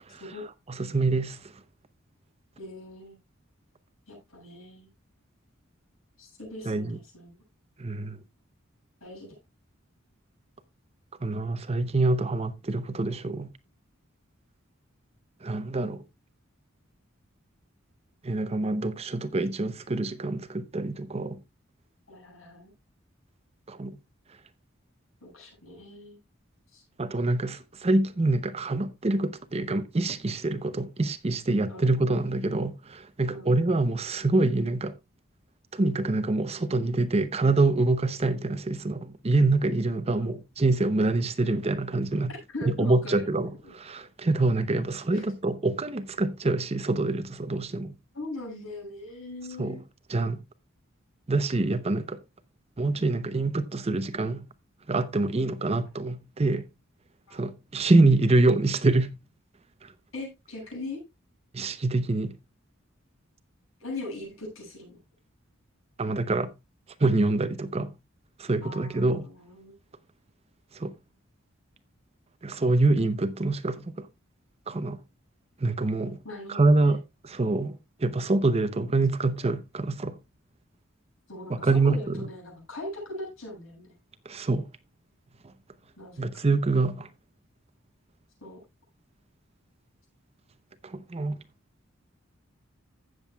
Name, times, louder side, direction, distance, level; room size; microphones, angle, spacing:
voice 1, 0.7-1.5 6.7-7.0 7.8-8.2 11.2-13.5 15.4-16.0 18.2-21.4 23.7-24.0 27.0-34.9 35.7-42.3 42.7-48.0 49.6-49.8 50.1-50.4 51.3-52.2 52.8-54.5 54.9-56.6 57.3-59.2 59.8-59.9 61.5-62.3 66.0-66.5 67.0-67.9 68.4-69.3 70.7-70.9 72.4-74.1 74.7-75.0 75.6-76.2 76.5-77.0 77.2-80.1 81.5-82.2 84.3-84.7 86.2-87.1 90.8-91.4, right 2 dB, 30° right, 0.7 m, -26 dB
voice 2, 2.6-3.2 4.1-4.9 6.2-7.4 9.0-9.3 22.1-22.7 25.2-26.2 26.7-26.8 31.7-31.9 33.3-33.5 40.1-40.3 42.3-43.3 43.6-43.7 45.1-45.2 48.1-49.8 57.3-57.4 60.1-61.0 63.8-65.0 68.6-69.8 76.2-77.0 81.3-83.9 86.0-86.4 88.4-88.6, left 2 dB, 75° left, 7.3 m, -40 dB
15.5 x 7.6 x 2.3 m
head